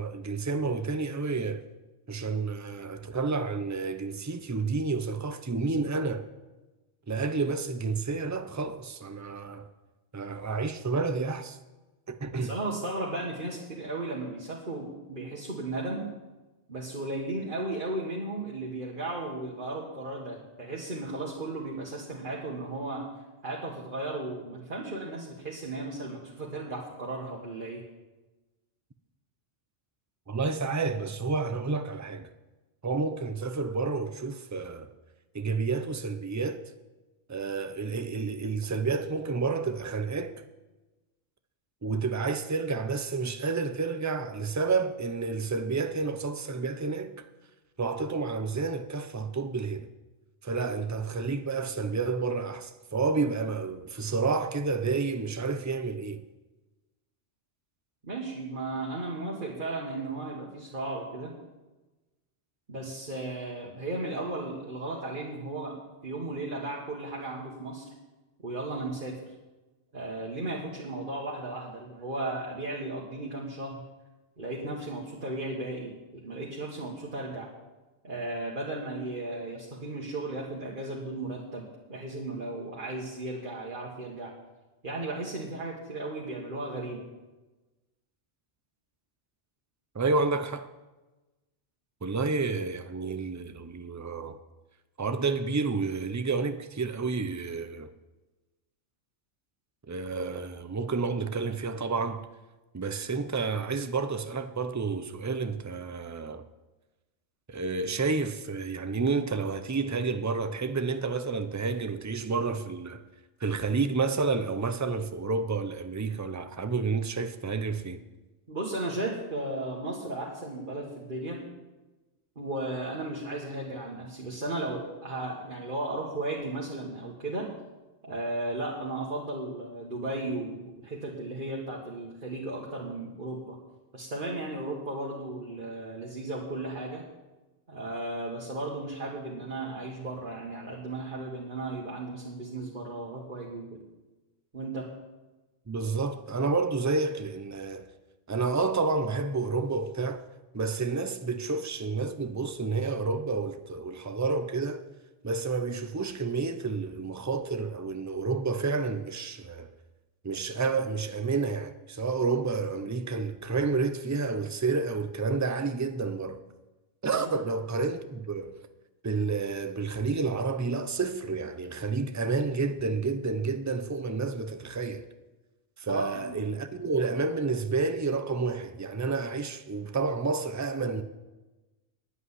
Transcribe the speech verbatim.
الجنسية الموريتاني قوي عشان أتخلى عن جنسيتي وديني وثقافتي ومين أنا لأجل بس الجنسية. لا خلاص، أنا أعيش في بلدي أحسن. بس انا بستغرب بقى ان في ناس كتير قوي لما بيسافروا بيحسوا بالندم، بس قليلين قوي قوي منهم اللي بيرجعوا ويغيروا القرار ده. تحس ان خلاص كله بيبقى سيستم حياته ان هو حياته هتتغير، وما تفهمش ولا الناس بتحس ان هي مثلا مكسوفه ترجع في قرارها ولا ايه. والله ساعات، بس هو أنا أقول لك على حاجة. هو ممكن تسافر بره وتشوف آه، إيجابيات وسلبيات. آه، ال- ال- السلبيات ممكن مرة تبقى خانقاك وتبقى عايز ترجع بس مش قادر ترجع لسبب ان السلبيات هنا قصاد السلبيات هناك. لو حطيتهم على ميزان الكفة هتطب لهنا، فلا انت هتخليك بقى في سلبيات بره احسن. فهو بيبقى م- في صراع كده دايم مش عارف يعمل ايه. ماشي، ما انا موافق فعلا ان هو يبقى في صراع وكده، بس آه، هي من الاول الغلط عليه ان هو في يوم وليله باع كل حاجه عنده في مصر ويلا انا مسافر. آه، ليه ما ياخدش الموضوع واحده واحده، اللي هو ابيع اللي يقضيني كام شهر، لقيت نفسي مبسوط ابيع الباقي، ما لقيتش نفسي مبسوط ارجع. آه، بدل ما ي- يستقيل من الشغل ياخد اجازه بدون مرتب، بحيث انه لو عايز يرجع يعرف يرجع. يعني بحس ان في حاجات كتير قوي بيعملوها غريبه. ايوه عندك حق والله. يعني ال- ال- الحوار ده كبير وليه جوانب كتير قوي. آه، ممكن نقعد نتكلم فيها طبعا. بس انت عايز برضه اسألك برضه سؤال. انت آه، شايف يعني ان انت لو هتيجي تهاجر بره تحب ان انت مثلا تهاجر وتعيش بره في ال- في الخليج مثلا، او مثلا في اوروبا ولا امريكا، ولا حابب ان انت شايف تهاجر فين؟ بص انا شايف آه، مصر احسن بلد في الدنيا، وانا مش عايز اهاجر عن نفسي. بس انا لو ه... يعني لو اروح واجي مثلا او كده، آه لا انا افضل دبي والحتت اللي هي بتاعت الخليج اكتر من اوروبا. بس تمام، يعني اوروبا برضو ل- لذيذه وكل حاجه. آه بس برضو مش حابب ان انا اعيش بره، يعني على قد ما انا حابب ان انا يبقى عندي مثلا بيزنس بره واروح واجي وكده. وانت؟ بالظبط، انا برضو زيك. لان انا اه طبعا بحب اوروبا وبتاع، بس الناس بتشوفش، الناس بتبص ان هي اوروبا والت- والحضاره وكده، بس ما بيشوفوش كميه المخاطر، او ان اوروبا فعلا مش مش آ- مش امنه. يعني سواء اوروبا او امريكا الكرايم ريت فيها والسرقه والكلام ده عالي جدا بره. لو قارنت ب- بال- بالخليج العربي، لا صفر. يعني الخليج امان جدا جدا جدا فوق ما الناس بتتخيل. اه، فالامن والامان بالنسبه لي رقم واحد. يعني انا اعيش، وطبعا مصر امن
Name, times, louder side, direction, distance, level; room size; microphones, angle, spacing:
voice 1, 0.0-1.6 2.1-6.3 7.1-9.7 10.1-11.6 12.1-12.5 30.3-32.3 32.8-34.9 35.3-36.7 37.3-40.4 41.8-47.3 47.8-49.9 50.4-56.2 89.9-90.7 92.0-94.4 95.0-97.9 99.9-102.3 102.7-106.4 107.5-113.0 113.4-118.0 145.7-147.9 148.3-150.2 150.5-154.8 155.2-159.7 160.2-166.4 167.0-168.6 169.0-175.0 175.8-181.0, right 4 dB, 20° right, 0.5 m, -30 dB
voice 2, 12.3-16.1 16.7-23.1 23.4-27.9 58.0-61.3 62.7-65.8 66.0-67.9 68.4-69.2 69.9-73.8 74.4-77.5 78.0-84.4 84.8-87.1 118.5-121.4 122.4-127.5 128.0-133.6 133.9-137.0 137.7-143.8 144.5-144.9 167.1-167.4 175.9-176.5, right 2 dB, 45° right, 2.0 m, -35 dB
10.0 x 8.2 x 9.8 m
omnidirectional pair, 1.2 m